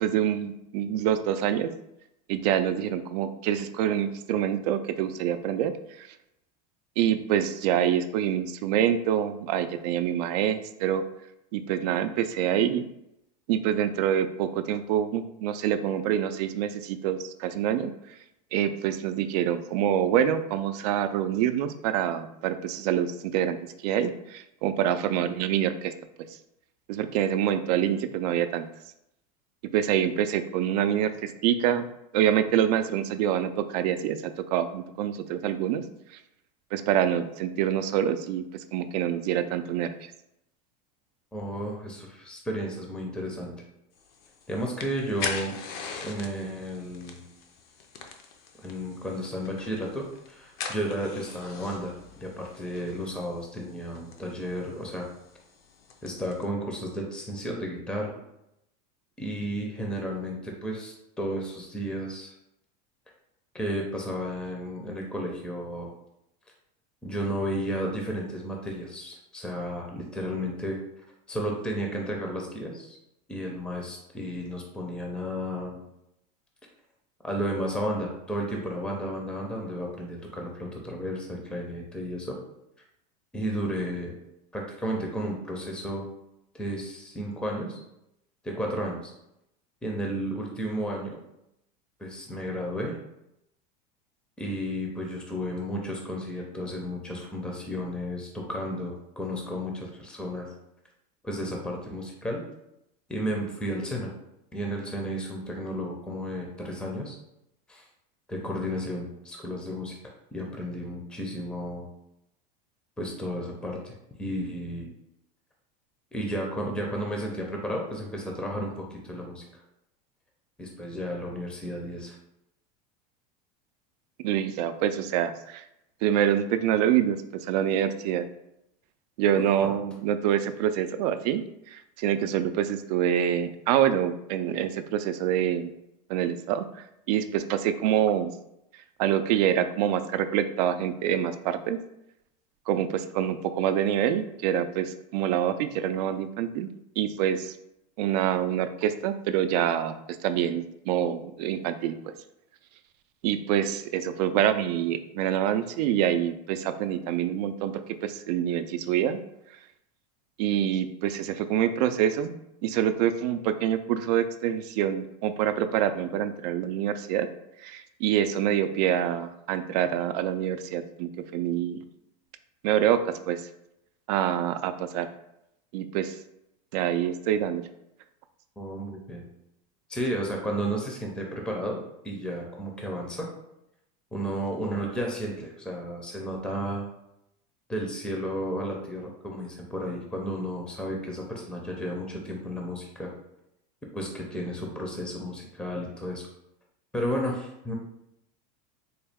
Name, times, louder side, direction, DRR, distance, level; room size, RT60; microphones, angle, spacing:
voice 1, 0.0-1.7 2.3-5.7 6.0-6.1 7.0-11.0 11.5-12.9 13.5-17.9 18.5-23.6 23.8-25.9 26.9-28.7 29.7-31.9 32.1-35.8 36.7-38.4 38.7-39.9 124.2-125.6 126.0-128.3 129.2-135.7 136.1-138.3 139.0-141.8 142.7-146.7 147.0-147.5 148.0-149.9 150.2-152.0 153.2-157.7 158.0-159.2 160.4-162.3 162.6-167.3 167.6-171.8 172.6-173.4 174.1-175.1 175.7-176.2 176.7-177.6, right 10 dB, 70° right, 10 dB, 0.4 m, -26 dB
voice 2, 41.3-43.5 44.5-45.6 46.0-47.2 48.6-52.0 52.2-55.1 56.0-58.2 59.2-62.3 63.5-65.9 67.0-70.8 71.3-73.0 73.3-75.8 77.2-82.4 83.3-84.1 84.5-86.1 86.5-87.8 88.4-89.1 89.8-91.2 92.0-93.0 94.4-100.5 101.2-102.4 103.1-104.1 104.5-107.2 107.7-107.8 108.3-110.0 110.3-111.9 113.0-114.9 116.1-119.4 120.6-122.1 129.4-129.7 178.6-179.2 179.9-183.3 184.1-186.9 187.7-193.1 193.9-196.3 196.9-197.7, equal, 5° left, 0 dB, 0.5 m, -33 dB
sound 1, 44.0-56.5, left 5 dB, 50° left, 0.6 m, -42 dB
3.9 x 2.2 x 3.4 m, 0.82 s
supercardioid pair, 135°, 21 cm